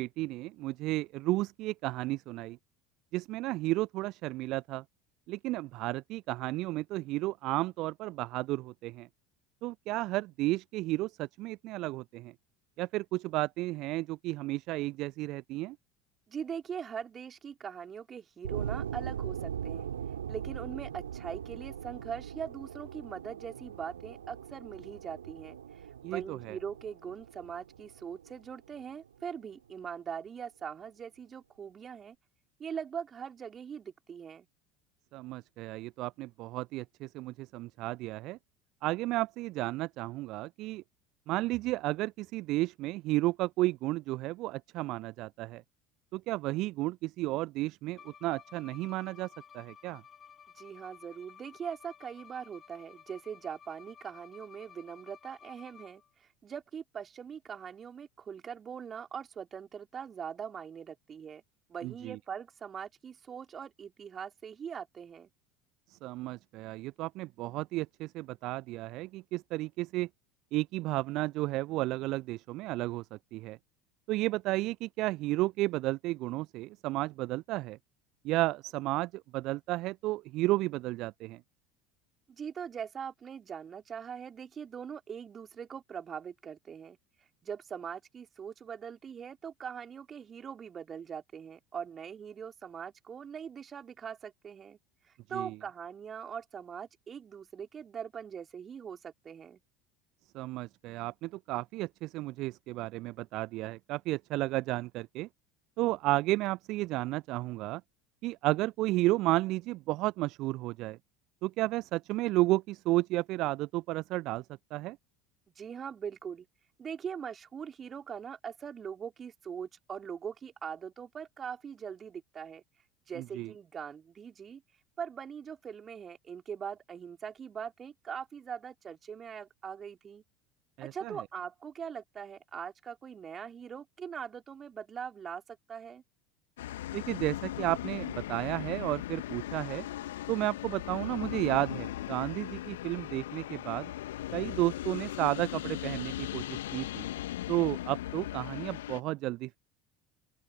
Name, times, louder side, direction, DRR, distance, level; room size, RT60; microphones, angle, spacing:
voice 1, 0.0-2.6 3.1-4.8 5.3-9.1 9.6-12.3 12.8-15.8 26.0-26.6 35.1-38.4 38.8-40.8 41.3-45.6 46.1-49.3 49.5-50.0 61.8-62.2 65.9-70.1 70.5-73.6 74.1-77.8 78.2-81.4 95.3-95.6 100.3-105.3 105.8-107.8 108.2-111.0 111.4-115.0 123.4-123.5 130.8-131.3 136.9-139.9 140.3-143.9 144.3-147.1 147.5-149.6, right 19 dB, 50° right, 0.4 m, -32 dB
voice 2, 16.3-19.9 20.3-32.2 32.6-34.5 50.5-61.4 61.7-65.3 82.3-87.0 87.4-94.8 95.0-99.6 115.6-116.5 116.8-122.6 123.1-124.6 125.0-130.2 130.8-136.0, right 7 dB, 30° right, 3.9 m, -42 dB
sound 1, 18.4-29.2, right 9 dB, 75° right, 5.4 m, -40 dB
Bowed string instrument, 47.9-56.2, left 7 dB, 30° left, 7.5 m, -55 dB
sound 2, 136.6-149.0, left 13 dB, 65° left, 1.7 m, -38 dB
open air
figure-of-eight pair, 70°, 0 cm